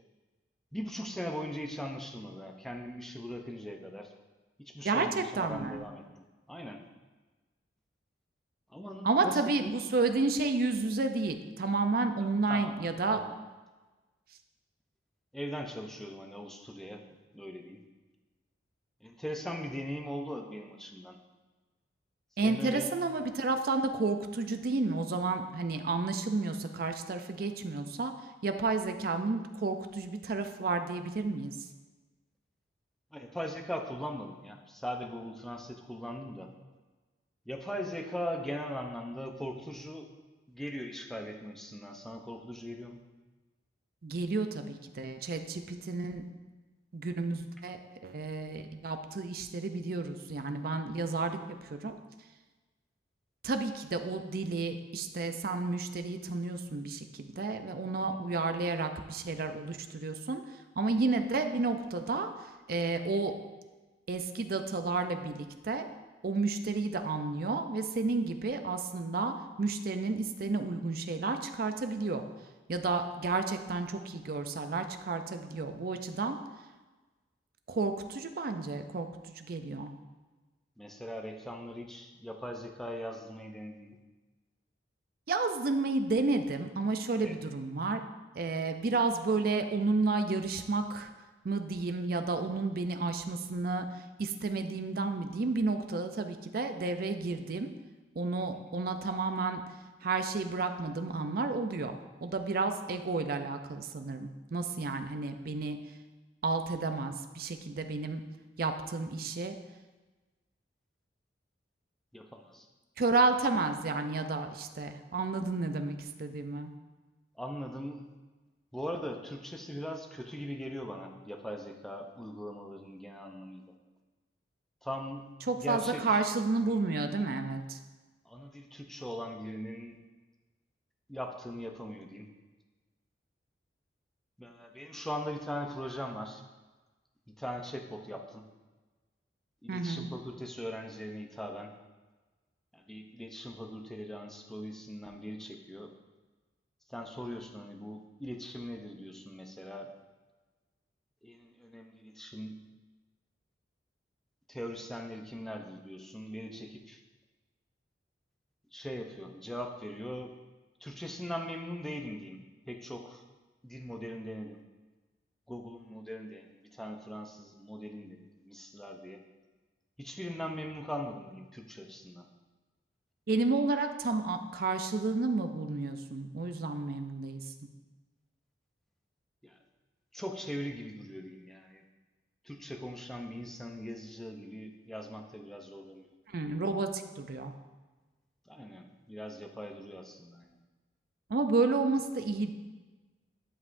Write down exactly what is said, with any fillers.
Bir buçuk sene boyunca hiç anlaşılmadı. Yani kendim işi bırakıncaya kadar. Hiçbir Gerçekten mi? Devam ettim. Aynen. Ama, Ama nasıl? tabii bu söylediğin şey yüz yüze değil. Tamamen online tamam. ya da... Evden çalışıyordum hani Avusturya'ya. Böyle diyeyim. Enteresan bir deneyim oldu benim açımdan. Enteresan ama bir taraftan da korkutucu değil mi? O zaman hani anlaşılmıyorsa, karşı tarafı geçmiyorsa yapay zekanın korkutucu bir tarafı var diyebilir miyiz? Yapay zeka kullanmadım ya. Sadece Google Translate kullandım da. Yapay zeka genel anlamda korkutucu geliyor iş kaybetme açısından. Sana korkutucu geliyor mu? Geliyor tabii ki de. ChatGPT'nin günümüzde e, yaptığı işleri biliyoruz. Yani ben yazarlık yapıyorum. Tabii ki de o dili işte sen müşteriyi tanıyorsun bir şekilde ve ona uyarlayarak bir şeyler oluşturuyorsun. Ama yine de bir noktada e, o eski datalarla birlikte o müşteriyi de anlıyor ve senin gibi aslında müşterinin isteğine uygun şeyler çıkartabiliyor. Ya da gerçekten çok iyi görseller çıkartabiliyor. Bu açıdan korkutucu bence. Korkutucu geliyor. Mesela reklamları hiç yapay zekaya yazdırmayı denedin. Yazdırmayı denedim ama şöyle bir durum var. Ee, biraz böyle onunla yarışmak mı diyeyim ya da onun beni aşmasını istemediğimden mi diyeyim bir noktada tabii ki de devreye girdim. Onu ona tamamen her şeyi bırakmadığım anlar oluyor. O da biraz ego ile alakalı sanırım. Nasıl yani hani beni alt edemez bir şekilde benim yaptığım işi yapamaz. Köreltemez yani ya da işte anladın ne demek istediğimi. Anladım. Bu arada Türkçesi biraz kötü gibi geliyor bana yapay zeka uygulamalarının genel anlamıyla. Tam çok fazla gerçek... karşılığını bulmuyor değil mi? Evet. Ana dil Türkçe olan birinin yaptığını yapamıyor diyeyim. Benim şu anda bir tane projem var. Bir tane chatbot yaptım. İletişim Fakültesi öğrencilerine hitaben. Yani bir iletişim fakülteleri ansiklopedisinden biri çekiyor. Sen soruyorsun hani bu iletişim nedir diyorsun mesela. En önemli iletişim teorisyenleri kimlerdir diyorsun. Veri çekip şey yapıyor, cevap veriyor. Türkçesinden memnun değilim diyeyim. Pek çok dil modelini denedim. Google'un modelini denedim. Bir tane Fransız modelini denedim. Mistral diye. Hiçbirinden memnun kalmadım diyeyim Türkçe açısından. Kelime olarak tam karşılığını mı bulmuyorsun? O yüzden memnun değilsin. Yani çok çeviri gibi duruyor diyeyim yani. Türkçe konuşan bir insanın yazacağı gibi yazmakta biraz zorlanıyor. Hmm, robotik duruyor. Aynen. Biraz yapay duruyor aslında. Ama böyle olması da iyi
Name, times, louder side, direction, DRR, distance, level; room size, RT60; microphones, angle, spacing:
voice 1, 0.7-4.1 4.6-6.0 6.5-6.8 8.7-9.7 12.5-13.4 15.3-17.0 17.3-17.8 19.0-21.2 22.4-22.9 33.1-36.5 37.5-40.0 40.5-43.0 80.8-84.0 87.2-87.4 98.5-98.6 112.1-112.7 117.4-118.1 118.7-123.7 124.8-125.3 125.5-126.2 128.2-130.0 131.1-132.3 134.4-136.4 137.3-138.5 139.6-141.7 142.7-145.9 146.9-149.9 151.2-152.6 154.5-157.0 158.7-160.3 160.8-162.4 162.7-163.2 163.6-164.6 165.5-169.2 170.0-172.3 179.4-179.5 180.1-181.8 182.4-186.1 188.5-190.6, equal, ahead, 2 dB, 0.6 m, -40 dB
voice 2, 4.8-5.8 9.0-13.2 22.4-28.1 28.4-31.6 44.0-46.2 46.9-52.0 53.4-60.4 60.8-63.3 64.1-65.9 66.2-72.2 72.7-76.4 77.7-79.9 85.3-88.0 88.3-91.1 91.4-93.9 94.2-97.7 98.2-99.6 100.0-105.8 106.4-108.2 108.6-109.5 113.0-116.7 125.5-127.8 139.7-140.1 173.3-177.4 186.3-187.5 191.3-192.5, right 3 dB, 55° right, 8 dB, 0.5 m, -31 dB
11.0 x 5.3 x 2.6 m, 1.2 s
head